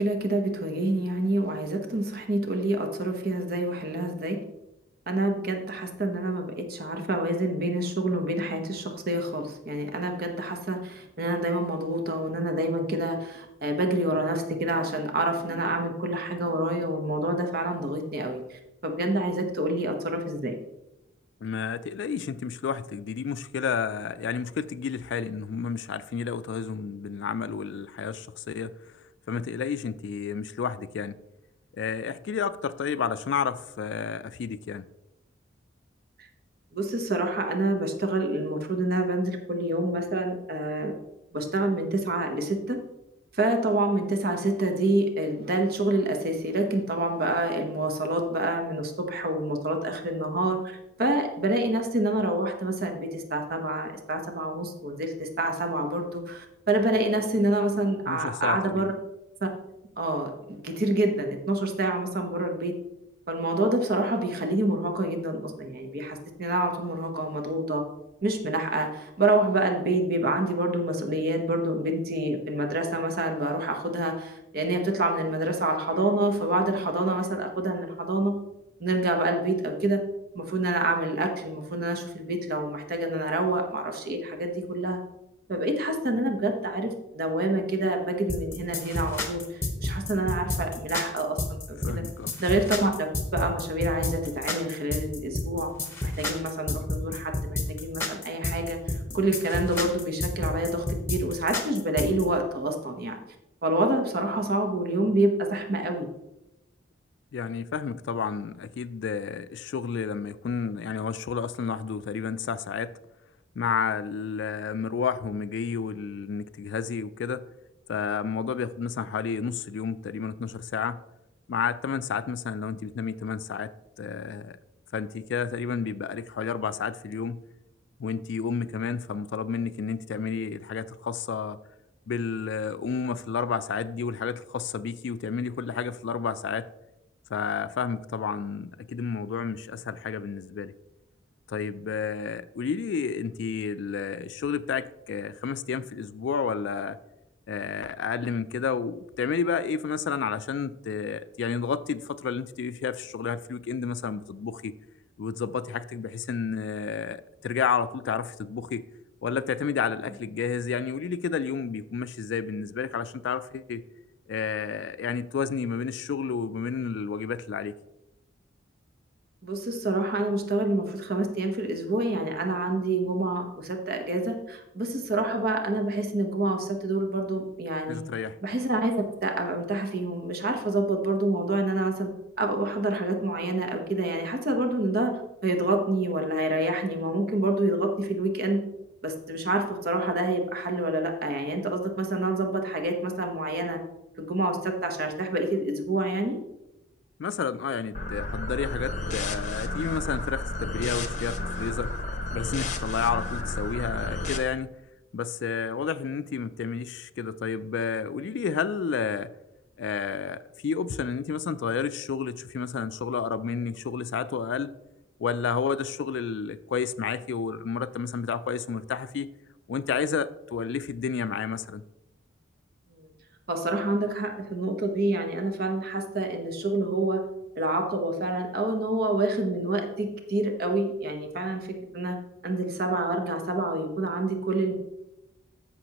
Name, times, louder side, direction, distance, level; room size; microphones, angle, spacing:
voice 1, 0.0-4.4 5.1-20.5 36.2-36.3 36.7-40.9 41.3-42.8 43.3-58.9 59.4-59.5 60.0-62.7 63.3-67.8 68.2-78.4 78.8-80.0 80.3-85.0 85.5-92.0 92.4-93.1 93.3-95.7 96.0-98.8 99.1-103.2 103.6-106.1 169.4-178.0 178.4-182.1 182.4-185.1 185.4-188.6 189.0-193.8 194.2-196.4 223.0-223.1 223.5-227.2 227.6-232.2 232.4-234.7, right 1 dB, 50° right, 1.0 m, -27 dB
voice 2, 21.4-29.0 29.3-31.2 31.7-34.8 58.1-58.9 91.8-92.3 107.3-112.9 113.6-117.4 117.9-121.0 121.5-123.7 124.0-124.6 124.9-127.4 128.0-131.6 132.1-136.7 137.3-140.7 141.5-147.0 147.5-154.7 155.2-158.9 159.2-163.8 164.3-167.7 177.9-178.4 197.2-201.9 202.3-204.7 205.1-209.3 209.8-214.8 215.2-219.3 219.7-221.8, left 6 dB, 65° left, 0.3 m, -31 dB
sound 1, 88.3-102.2, left 2 dB, 15° left, 1.0 m, -30 dB
sound 2, 197.9-204.4, left 2 dB, 40° left, 0.7 m, -32 dB
14.0 x 5.9 x 2.9 m
head